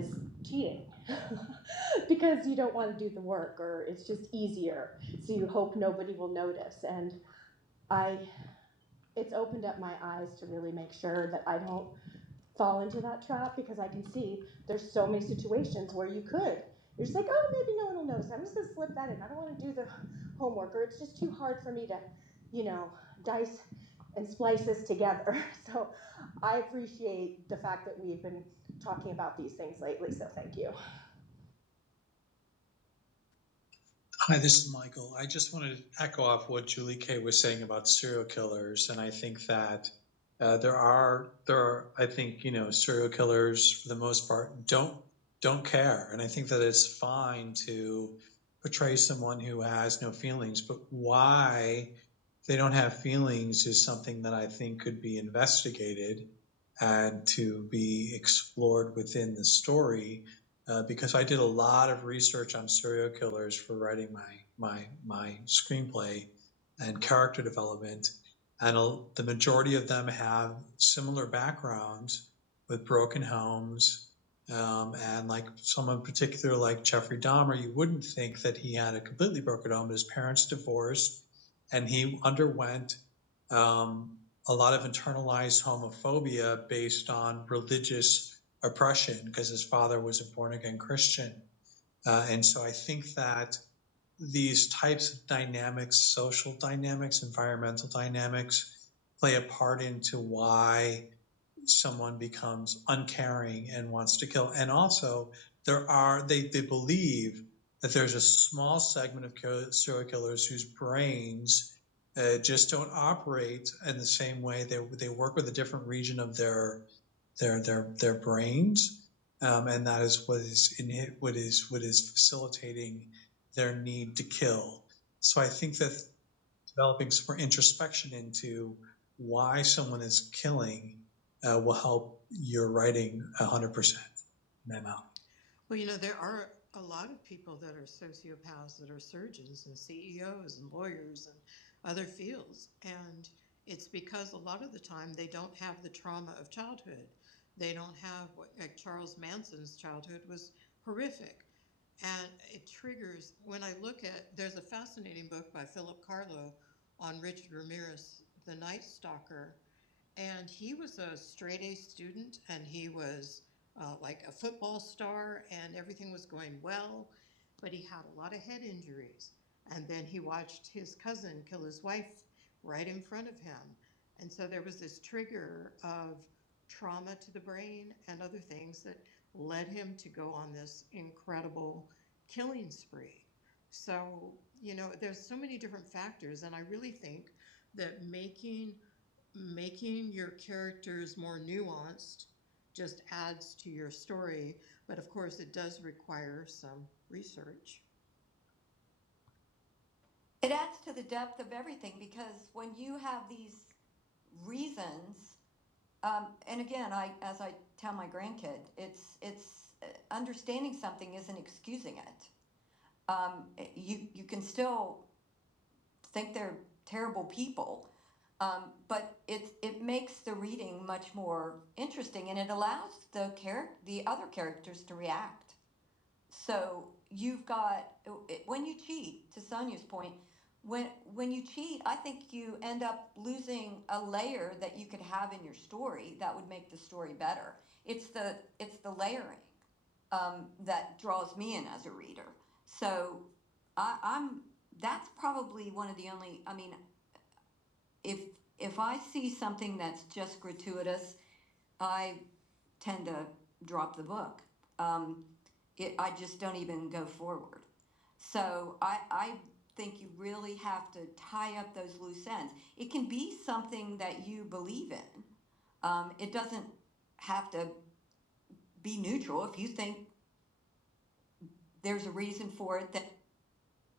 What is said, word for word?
is cheating because you don't want to do the work, or it's just easier, so you hope nobody will notice. And I, it's opened up my eyes to really make sure that I don't fall into that trap, because I can see there's so many situations where you could. You're just like, oh, maybe no one will notice. I'm just going to slip that in. I don't want to do the homework, or it's just too hard for me to, you know, dice and splice this together. So I appreciate the fact that we've been talking about these things lately, so thank you. Hi, this is Michael. I just wanted to echo off what Julie Kay was saying about serial killers, and I think that uh, there are, there are, I think, you know, serial killers for the most part don't don't care, and I think that it's fine to portray someone who has no feelings, but why they don't have feelings is something that I think could be investigated and to be explored within the story, uh, because I did a lot of research on serial killers for writing my my my screenplay and character development, and a, the majority of them have similar backgrounds with broken homes, um, and like someone in particular like Jeffrey Dahmer, you wouldn't think that he had a completely broken home, but his parents divorced, and he underwent um, a lot of internalized homophobia based on religious oppression because his father was a born-again Christian. Uh, and so I think that these types of dynamics, social dynamics, environmental dynamics, play a part into why someone becomes uncaring and wants to kill. And also, there are they, they believe that there's a small segment of serial killers whose brains uh, just don't operate in the same way. They they work with a different region of their their their their brains, um, and that is what is in what is what is facilitating their need to kill. So I think that developing some more introspection into why someone is killing uh, will help your writing one hundred percent. I'm out. Well, you know, there are a lot of people that are sociopaths that are surgeons and C E Os and lawyers and other fields. And it's because a lot of the time they don't have the trauma of childhood. They don't have, like Charles Manson's childhood was horrific. And it triggers, when I look at, there's a fascinating book by Philip Carlo on Richard Ramirez, The Night Stalker. And he was a straight A student, and he was uh, like a football star, and everything was going well, but he had a lot of head injuries. And then he watched his cousin kill his wife right in front of him. And so there was this trigger of trauma to the brain and other things that led him to go on this incredible killing spree. So, you know, there's so many different factors, and I really think that making making your characters more nuanced just adds to your story, but of course it does require some research. It adds to the depth of everything, because when you have these reasons, um, and again, I as I tell my grandkid, it's it's uh, understanding something isn't excusing it. Um, you you can still think they're terrible people, um, but it it makes the reading much more interesting, and it allows the char- the other characters to react. So you've got, when you cheat, to Sonia's point, when when you cheat, I think you end up losing a layer that you could have in your story that would make the story better. It's the it's the layering um, that draws me in as a reader. So I, I'm that's probably one of the only. I mean, if if I see something that's just gratuitous, I tend to drop the book. Um, it, I just don't even go forward. So I I. think you really have to tie up those loose ends. It can be something that you believe in. Um, it doesn't have to be neutral. If you think there's a reason for it, that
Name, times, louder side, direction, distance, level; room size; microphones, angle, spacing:
voice 1, 0.0-7.5 7.9-8.6 9.2-12.2 12.5-16.6 17.0-22.0 22.5-28.4 28.8-31.1, right 2 dB, 20° right, 1.1 m, -35 dB
voice 2, 34.2-39.9 40.4-44.9 45.4-48.2 48.6-51.9 52.4-56.2 56.8-60.3 60.7-66.2 66.8-68.1 68.6-72.2 72.7-74.0 74.5-81.1 81.7-83.0 83.5-84.2 84.5-88.3 88.6-91.4 92.0-93.6 94.2-98.7 99.2-101.1 101.6-107.4 107.8-111.7 112.2-116.8 117.4-118.9 119.4-123.1 123.5-124.8 125.2-126.0 126.8-128.8 129.2-130.9 131.4-134.1 134.7-135.0, left 5 dB, 55° left, 1.0 m, -30 dB
voice 3, 135.3-136.5 136.7-143.3 143.7-151.3 152.0-156.7 157.0-159.5 160.2-163.4 163.8-167.3 167.6-169.3 169.7-172.1 172.4-173.8 174.2-176.3 176.7-181.8 182.3-183.2 183.7-188.8 189.3-192.3 192.7-197.8, left 4 dB, 80° left, 0.8 m, -44 dB
voice 4, 200.4-203.5 204.3-205.2 206.0-212.3 213.1-215.0 216.1-216.6 216.9-217.8 218.4-225.3 226.3-230.1 230.6-237.6 237.8-239.4 240.1-242.3 242.7-243.2 243.8-244.4 244.7-246.8 248.0-248.2 248.6-251.1 251.8-252.2 252.8-253.3 253.6-254.3 254.8-255.2 255.8-257.5 258.2-259.5 259.8-265.3 265.8-266.7 267.2-267.7 268.8-270.0 271.8-273.0, equal, 5° right, 2.3 m, -40 dB
15.0 x 7.9 x 7.3 m
head